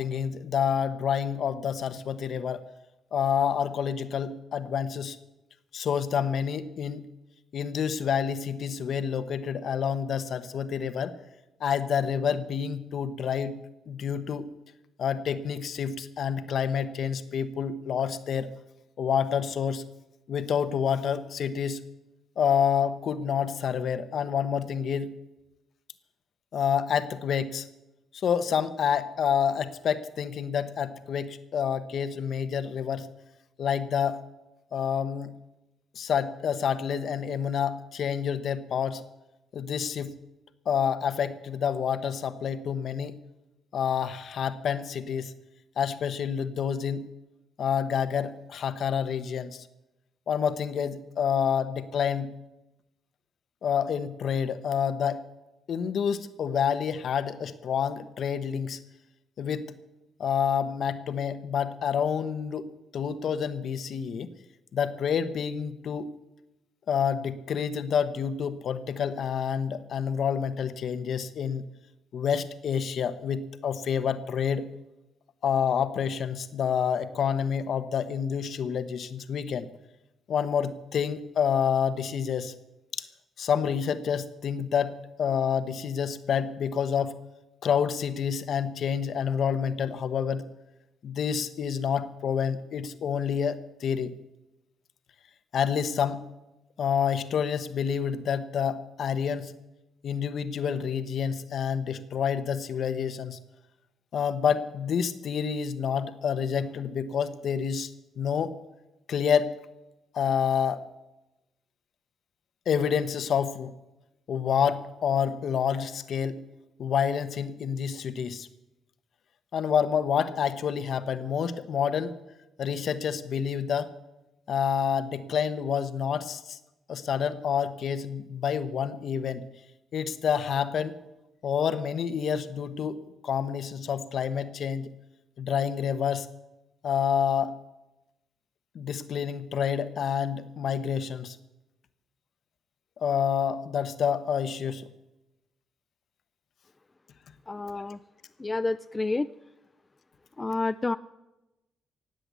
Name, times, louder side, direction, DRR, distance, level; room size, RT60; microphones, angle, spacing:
voice 1, 0.0-2.6 3.1-5.2 5.7-7.1 7.5-11.1 11.6-13.6 13.9-14.5 15.0-18.5 19.0-19.8 20.3-21.8 22.4-25.1 26.5-27.7 28.1-33.1 33.6-34.2 34.7-35.3 35.9-39.0 39.5-40.2 40.6-43.2 43.7-45.3 45.8-47.1 47.6-49.7 50.3-52.3 53.6-55.2 55.7-58.8 59.4-59.7 60.2-64.3 64.7-66.1 66.9-71.6 72.1-74.7 75.4-79.7 80.3-82.5 82.9-83.0 83.4-87.2 87.6-90.4 91.0-94.1 95.5-96.2 96.8-99.5 100.0-103.4 104.1-107.9 108.2-108.6 109.1-109.5 110.1-110.8 112.7-113.7 114.3-116.4 116.8-118.5 119.5-122.1 122.6-123.9 124.5-126.6 126.9-129.4 129.9-130.9 131.4-133.0 133.2-134.9 135.4-136.3 136.8-137.6 138.7-141.4 143.0-144.9 147.8-147.9, left 7 dB, 60° left, 12 dB, 1.1 m, -28 dB
voice 2, 147.5-148.0 148.4-149.3 150.4-151.0, left 3 dB, 20° left, 12 dB, 0.4 m, -29 dB
18.5 x 8.0 x 8.3 m, 0.97 s
cardioid pair, 90°, 0 cm